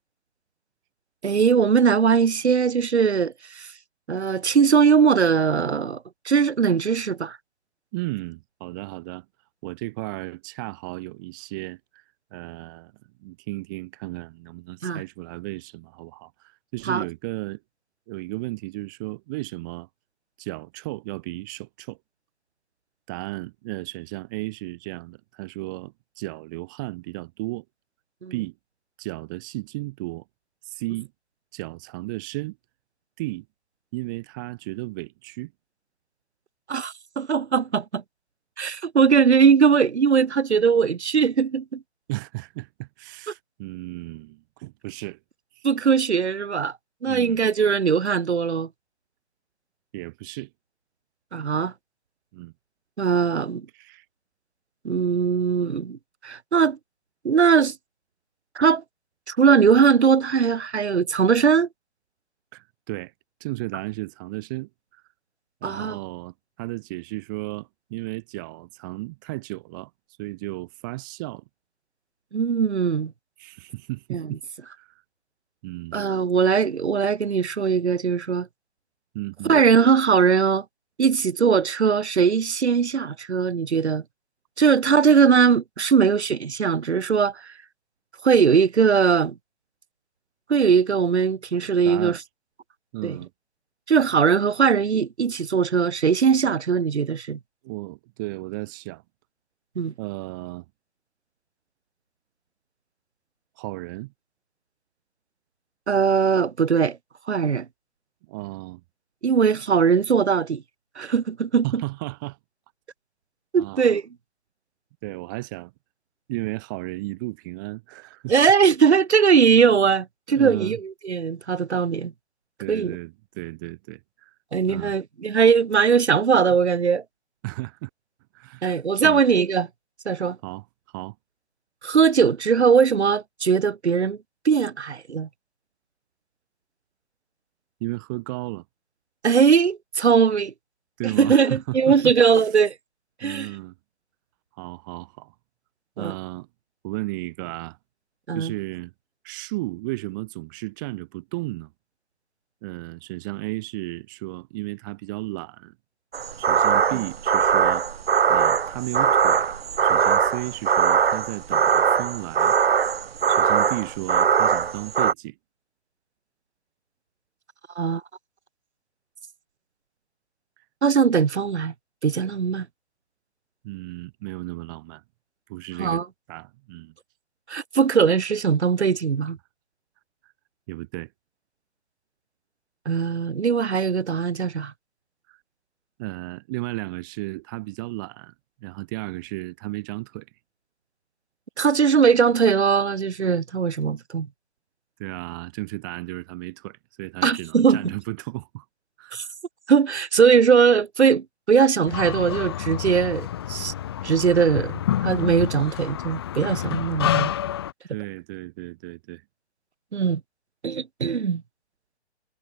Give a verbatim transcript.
诶，我们来玩一些就是，呃，轻松幽默的知识冷知识吧。嗯，好的好的，我这块儿恰好有一些，呃，你听一听，看看能不能猜啊，出来为什么，好不好？就是有好，一个有一个问题，就是说为什么脚臭要比手臭？答案，呃，选项 A 是这样的，他说脚流汗比较多嗯，，B 脚的细菌多，C 脚藏得深，D 因为他觉得委屈。我感觉应该为因为他觉得委屈，嗯，不是，不科学是吧？那应嗯，该就是流汗多喽。也不是，啊？嗯，呃，嗯，那那是他除了流汗多，他还还有藏得深？对，正确答案是藏得深。然啊，后他的解释说，因为脚藏太久了，所以就发酵了。嗯，这样子啊。嗯呃，我来我来跟你说一个，就是说嗯哼，坏人和好人哦，一起坐车，谁先下车？你觉得？就是他这个呢是没有选项，只是说会有一个会有一个我们平时的一个答案，对，嗯，就是好人和坏人一一起坐车，谁先下车？你觉得是？我对我在想，嗯，呃，好人呃，不对，坏人，啊，因为好人做到底。哈哈哈啊，对，对，我还想，因为好人一路平安。哎，这个也有啊，这个也有嗯，一点他的道理，可以。对对对对对，哎，你嗯，还你还蛮有想法的，我感觉。哎，我再是，问你一个，再说，好好。喝酒之后为什么觉得别人变矮了？因为喝高了，哎，聪明，对吗？因为喝高了，对，嗯，好，好，好。嗯呃，我问你一个啊，就嗯是树为什么总是站着不动呢？呃，选项 A 是说因为它比较懒，选项 B 是说，呃，它没有腿，选项 C 是说它在等着风来，选项 D 说它想当背景。啊，好像等风来，比较浪漫。嗯，没有那么浪漫，不是这个好，答案，嗯，不可能是想当背景吧？也不对。呃，另外还有一个答案叫啥？呃，另外两个是他比较懒，然后第二个是他没长腿。他就是没长腿咯，那就是他为什么不动？对啊，正确答案就是他没腿，所以他只能站着不动。所以说非不要想太多，就直接直接的，他没有长腿，就不要想那么多，对吧？对对对对对，嗯。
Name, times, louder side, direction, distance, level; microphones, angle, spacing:
voice 1, 1.2-3.7 4.1-7.4 14.8-15.0 16.9-17.0 28.2-28.3 36.7-38.0 38.6-41.8 45.6-46.7 47.0-48.7 51.3-51.7 53.0-53.7 54.8-56.0 56.2-56.8 57.2-57.8 58.6-58.8 59.3-61.7 65.6-66.0 72.3-73.1 74.1-74.3 75.9-78.5 79.4-80.6 81.0-84.0 84.6-87.5 88.2-89.3 90.5-92.2 93.0-93.2 93.9-97.4 99.8-99.9 105.9-107.0 107.3-107.7 109.2-110.6 111.0-111.8 113.5-114.0 118.3-122.1 122.7-122.9 124.5-127.0 128.6-129.7 130.1-130.4 131.8-134.2 134.4-135.3 139.2-140.5 141.0-142.7 143.2-143.5 146.0-146.1 148.3-148.5 167.8-168.0 170.8-171.7 172.0-172.7 175.8-176.1 177.5-179.4 182.9-184.7 191.6-194.3 197.2-197.9 199.1-199.2 199.7-203.7 204.0-204.7 205.0-207.3 209.9-210.2 210.6-211.4, right 6 dB, 75° right, 2.1 m, -20 dB
voice 2, 7.9-9.2 9.6-12.0 12.3-12.9 13.2-17.6 18.1-19.9 20.4-22.0 23.1-27.6 28.3-28.5 29.0-30.2 30.6-31.1 31.5-32.6 33.2-33.5 33.9-35.5 42.1-45.2 45.6-45.7 47.1-47.4 49.9-50.5 52.3-52.5 53.7-54.0 62.5-63.1 63.4-65.0 65.6-69.9 70.2-71.4 73.4-74.4 74.7-74.9 75.6-76.0 79.1-79.6 91.8-92.2 92.9-93.3 97.6-99.0 100.0-100.6 103.6-104.1 108.3-108.8 111.6-112.4 113.6-114.0 115.0-115.7 116.3-118.3 120.3-120.8 122.6-124.3 124.7-124.9 127.4-127.9 128.3-129.2 130.4-130.7 130.9-131.1 137.8-138.6 141.0-142.2 143.2-143.7 144.6-145.3 146.0-146.5 146.8-147.8 148.3-148.9 149.2-151.7 152.6-155.7 156.4-157.9 158.3-159.5 159.8-162.5 163.3-165.4 173.6-175.0 175.5-176.0 176.3-176.9 180.7-181.1 185.3-185.4 186.0-188.3 188.6-190.3 195.0-198.6 199.0-199.3 207.9-209.2, right 22 dB, 20° right, 1.2 m, -34 dB
sound 1, 156.1-165.1, right 7 dB, 60° right, 2.2 m, -21 dB
sound 2, 201.9-207.7, left 11 dB, 25° left, 0.7 m, -28 dB
hypercardioid pair, 160°, 34 cm